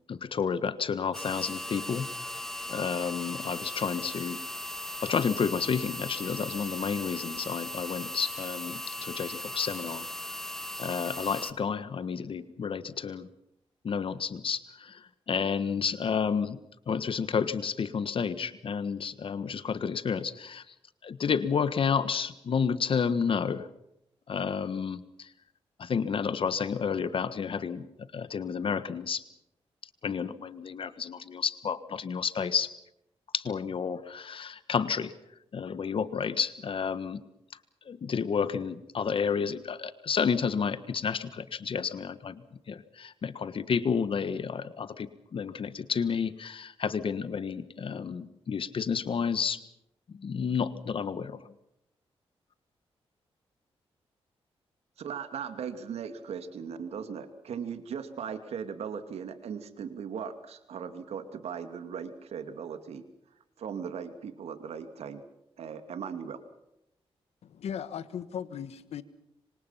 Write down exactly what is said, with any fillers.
in Pretoria is about two and a half thousand people. Um, I was trying to, I was trying to improve my speaking. Actually, that was one of the main reasons I, I went um, to a J T Fox seminar. Uh, I liked the guy. I immediately related to him. No nonsense. And um, I went through some coaching to speak on stage, and um, which was quite a good experience. Did it work out longer term? No. Um, I think, and that's what I was saying earlier about, you know, having uh, dealing with Americans when you're not, when the Americans are not in your well, not in your space or in your country, uh, the way you operate. Um, did it work in other areas? Uh, certainly in terms of my international connections, yes. I mean, I, I you know, met quite a few people. They uh, other people then connected to me. Have they been of any um, use business-wise? Not that I'm aware of. So that, that begs the next question then, doesn't it? Can you just buy credibility and it instantly works? Or have you got to buy the right credibility from the right people at the right time? Uh, Emmanuel? Yeah, I can probably speak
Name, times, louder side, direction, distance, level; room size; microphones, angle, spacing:
voice 1, 0.1-2.1 2.7-4.4 5.0-10.1 10.8-13.3 13.8-16.6 16.9-20.7 21.0-23.7 24.3-25.3 25.8-27.9 28.1-29.2 30.0-32.7 33.3-35.1 35.5-37.2 37.8-49.6 50.1-51.4, left 6 dB, 60° left, 1.5 m, -31 dB
sound 1, 1.1-11.5, left 1 dB, 5° left, 2.1 m, -38 dB
voice 2, 55.0-63.0 63.6-65.2 65.6-66.4, right 7 dB, 90° right, 2.5 m, -38 dB
voice 3, 67.4-69.0, left 8 dB, 90° left, 1.6 m, -37 dB
26.0 x 25.0 x 5.8 m
cardioid pair, 90°, 10 cm